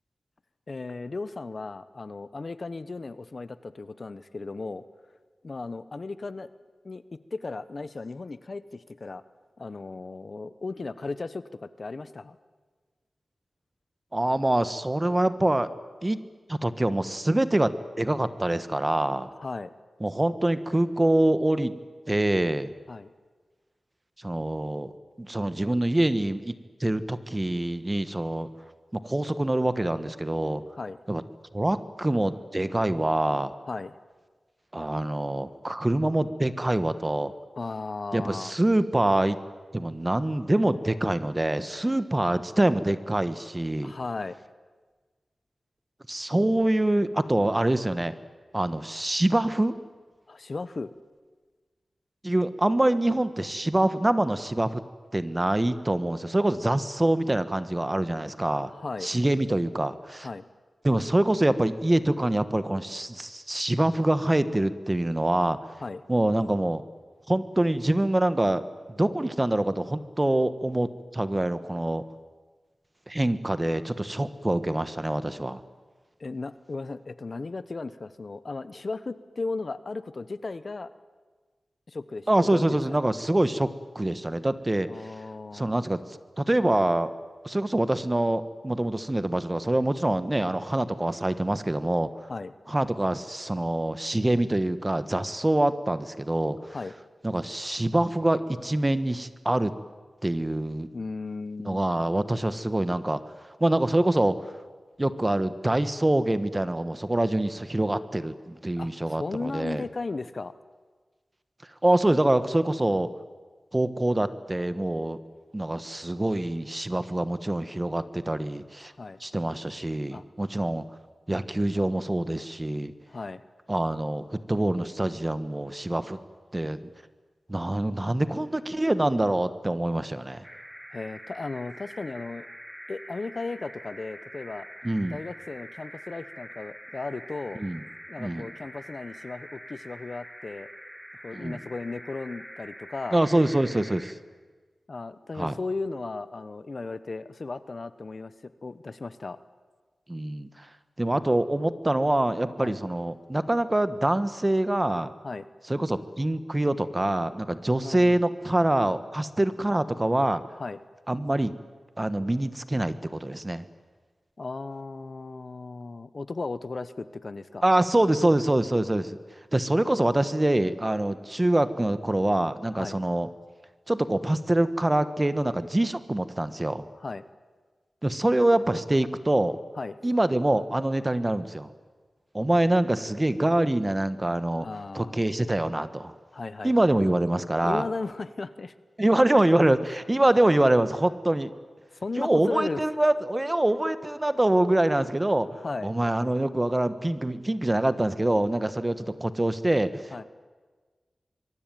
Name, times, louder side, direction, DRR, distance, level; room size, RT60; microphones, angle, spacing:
voice 1, 0.7-4.8 5.4-6.5 6.8-7.0 7.3-9.2 9.6-12.4 19.4-19.7 22.9-23.1 30.8-31.0 33.7-33.9 37.6-38.5 43.8-44.4 50.3-50.9 58.8-59.1 60.2-60.5 65.8-66.0 76.2-80.9 81.9-82.8 84.9-85.8 92.3-92.5 96.6-96.9 100.9-101.9 108.8-110.5 119.0-119.2 120.1-120.2 123.1-123.4 130.9-132.5 132.9-134.7 135.1-137.6 138.1-140.7 141.2-143.2 144.9-149.4 152.6-152.8 155.2-155.5 157.8-158.2 160.6-160.8 164.4-167.6 172.8-173.0 177.0-177.2 179.8-179.9 184.6-185.2 186.3-186.9 187.6-188.7 192.0-192.8 195.6-195.9 200.1-200.2, left 3 dB, 55° left, 14 dB, 1.0 m, -36 dB
voice 2, 14.1-15.7 16.0-16.2 16.5-19.3 20.0-21.7 22.1-22.7 24.2-24.9 25.2-28.5 28.9-30.6 31.1-31.2 31.5-33.5 34.7-37.3 38.1-39.4 39.7-43.9 46.1-48.1 48.5-49.8 52.2-54.8 55.1-58.7 59.0-60.3 60.8-65.6 66.1-66.8 67.3-68.6 68.9-72.0 73.1-75.6 82.3-84.9 85.5-86.0 86.4-87.1 87.4-92.1 92.7-96.8 97.2-99.7 100.2-100.9 101.6-103.2 103.6-104.4 105.0-109.9 111.8-113.1 113.7-115.2 115.5-118.9 119.2-120.8 121.3-122.9 123.7-126.2 126.5-126.8 127.5-130.4 134.8-135.2 137.6-137.8 138.2-138.5 141.3-141.6 143.1-144.1 145.4-145.5 150.1-150.7 151.0-155.1 155.7-160.4 161.1-161.5 162.0-163.6 167.6-169.2 169.5-173.3 173.9-176.8 178.0-179.6 180.0-181.7 182.3-184.7 184.9-186.1 186.6-187.9 189.0-191.5 192.2-195.5 195.8-200.2, right 1 dB, 25° right, 12 dB, 1.4 m, -25 dB
sound 1, 130.4-144.1, equal, 5° right, 1.8 m, -45 dB
24.5 x 23.0 x 9.3 m, 1.4 s
wide cardioid pair, 65°, 0 cm